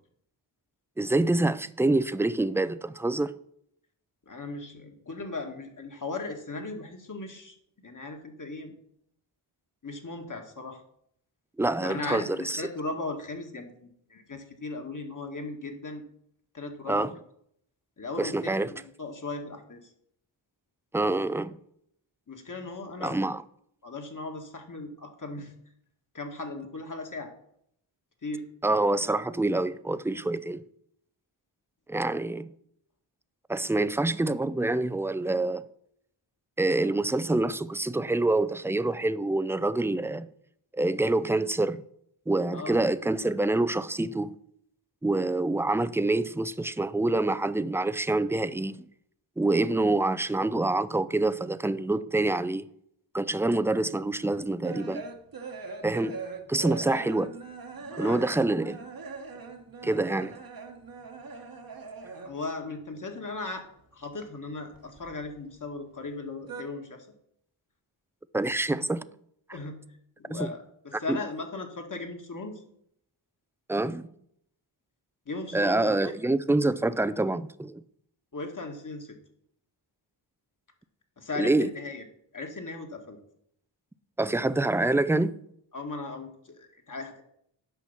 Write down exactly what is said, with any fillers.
إزاي تزهق في التاني في Breaking Bad أنت بتهزر؟ أنا مش كل ما مش الحوار السيناريو باحسّه مش يعني عارف أنت إيه، مش ممتع الصراحة. لأ أنا عارف بتهزر الس التالت والرابع والخامس جامدين، يعني في ناس كتير قالوا لي إن هو جامد جدًا التالت والرابع آه، والخامس. الأول كويس إنك والتاني عارف. بطيء شوية في الأحداث. آه، آه، آه. المشكلة إن هو أنا لأ زهقت، ما ما أقدرش إن أنا أقعد أستحمل أكتر من كام حلقة، لإن كل حلقة ساعة، كتير. آه، هو الصراحة طويل أوي، هو طويل شويتين. يعني بس ما ينفعش كده برضه يعني هو ال آآ المسلسل نفسه قصته حلوة وتخيُّله حلو وإن الراجل آآ جاله كانسر وبعد آه، كده الكانسر بنى له شخصيته و وعمل كمية فلوس مش مهولة ما حد ما عرفش يعمل بيها إيه، وابنه عشان عنده إعاقة وكده فده كان load تاني عليه، وكان شغال مدرس ما لهوش لازمة تقريبًا، فاهم؟ القصة نفسها حلوة، وإن هو دخل ال كده يعني. هو من التمثيلات اللي أنا ع حاططها إن أنا أتفرّج عليه في المستقبل القريب اللي هو تقريبًا مش هيحصل. فليش يحصل؟ و للأسف. بس أنا مثلًا اتفرّجت على Game of Thrones. آه. Game of Thrones آآ Game of وقفت Thrones اتفرجت عليه طبعًا. وقفت عند season ستة. بس عرفت ليه؟ النهاية، عرفت النهاية واتقفلت. آه، في حد حرقها لك يعني؟ آه، ما أنا ما كنتش اتع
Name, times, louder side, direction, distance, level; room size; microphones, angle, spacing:
voice 1, 1.0-3.3 11.6-12.6 16.9-17.2 18.2-18.7 20.9-21.6 23.0-23.4 28.6-30.6 31.9-32.5 33.5-35.6 36.6-40.3 40.7-41.8 42.3-44.3 45.0-48.9 49.4-52.7 53.1-55.0 55.8-56.2 56.5-57.3 58.0-58.8 59.8-60.4 68.3-69.0 70.3-70.5 70.9-71.2 73.7-74.1 75.5-77.8 81.4-81.7 84.2-85.4, right 2 dB, 5° right, 0.4 m, -26 dB
voice 2, 4.3-7.6 7.8-8.7 9.8-10.8 11.8-16.0 16.5-17.1 18.0-19.9 22.3-23.2 23.8-25.5 26.1-27.3 28.2-28.5 42.5-42.8 56.9-57.0 57.8-58.2 62.2-63.6 63.9-67.1 69.5-69.8 70.2-72.6 75.3-76.1 78.3-79.1 81.2-82.1 82.3-83.2 85.7-87.2, left 3 dB, 40° left, 1.9 m, -37 dB
sound 1, 54.0-62.6 62.8-64.0 64.3-65.7 66.0-66.6, right 4 dB, 45° right, 1.3 m, -42 dB
9.0 x 5.9 x 5.7 m
cardioid pair, 50°, 47 cm